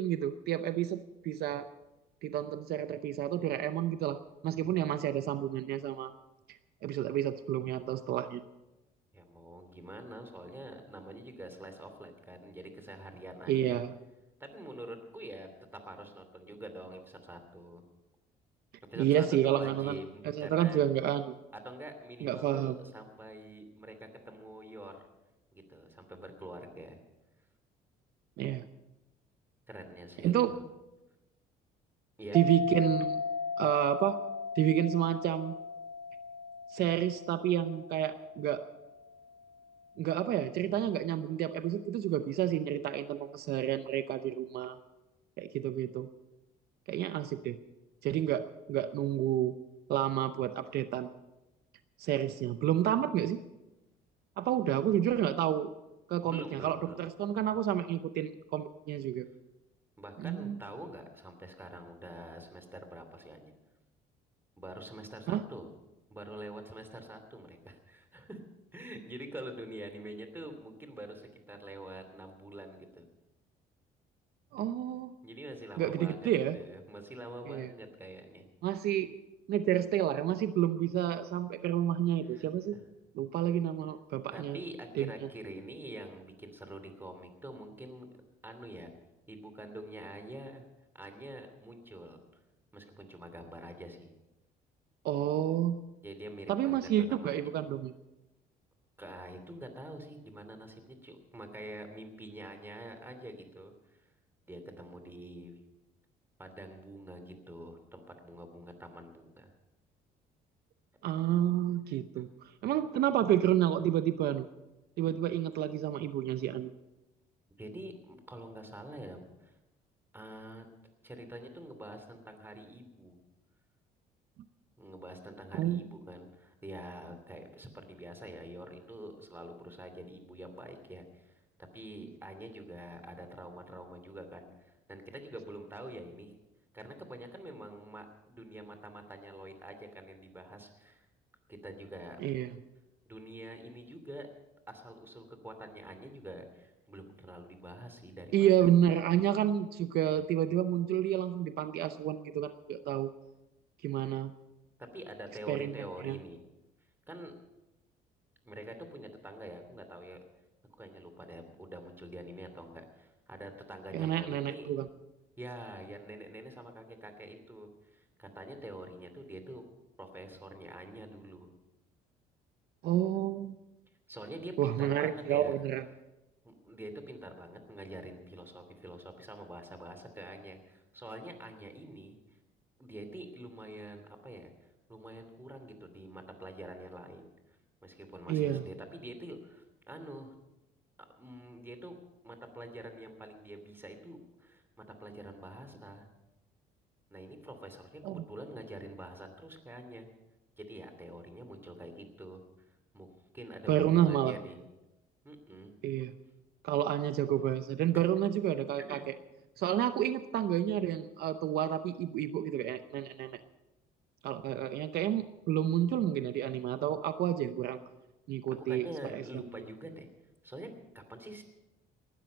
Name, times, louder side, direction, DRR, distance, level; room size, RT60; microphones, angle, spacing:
voice 1, 0.0-1.7 2.2-4.2 4.4-6.1 6.5-8.4 13.5-13.9 19.0-20.0 20.3-21.4 22.2-22.8 28.4-28.6 30.2-30.5 32.3-33.2 33.6-34.2 34.6-35.5 36.7-38.6 40.0-44.8 45.4-46.1 46.9-47.6 48.0-49.5 49.9-51.1 52.0-53.4 54.4-55.7 56.1-59.3 60.2-60.6 65.3-65.4 74.5-75.1 75.8-76.6 77.5-77.7 78.6-79.1 79.5-82.8 83.1-84.6 85.0-85.3 95.0-95.8 96.5-97.9 111.0-112.3 112.6-114.5 115.0-116.7 125.6-125.8 142.2-142.5 148.3-153.1 153.8-154.3 155.5-155.7 156.0-156.2 163.9-164.9 172.8-173.6 174.6-175.8 188.3-188.6 198.0-198.2 203.7-204.4 205.8-206.1 206.6-209.1 209.6-213.4 214.2-217.8 218.3-218.9 219.1-219.2, right 11 dB, 70° right, 11 dB, 0.7 m, -30 dB
voice 2, 9.1-13.8 14.4-17.8 18.9-20.8 21.6-25.0 25.5-27.0 29.7-30.6 32.2-32.4 56.2-57.0 60.0-63.5 64.6-65.7 66.1-68.4 68.7-73.1 75.2-76.3 76.5-78.5 82.3-82.5 82.7-82.9 84.3-88.1 88.4-88.9 89.3-90.6 90.9-92.2 92.7-94.1 95.2-95.3 96.0-97.5 99.0-104.1 104.5-105.6 106.4-109.5 117.6-119.6 120.1-120.7 121.0-123.2 124.8-131.4 131.7-136.3 136.7-141.1 141.5-142.2 143.1-144.3 144.7-148.7 154.9-156.4 157.1-157.3 158.4-160.2 160.8-164.7 165.4-169.6 170.0-171.5 174.1-175.6 176.4-182.2 182.8-184.5 184.9-187.3 187.8-190.3 191.2-191.9 192.2-194.6 195.0-196.1 197.1-200.1 200.6-202.4 202.9-203.1 203.3-204.6 205.2-205.7 208.9-209.0 218.5-220.1 220.4-220.7 220.9-221.4, right 1 dB, 15° right, 8 dB, 2.9 m, -46 dB
sound 1, 32.3-39.4, left 3 dB, 40° right, 2.3 m, -37 dB
19.0 x 12.5 x 5.2 m, 0.98 s
cardioid pair, 110°, 17 cm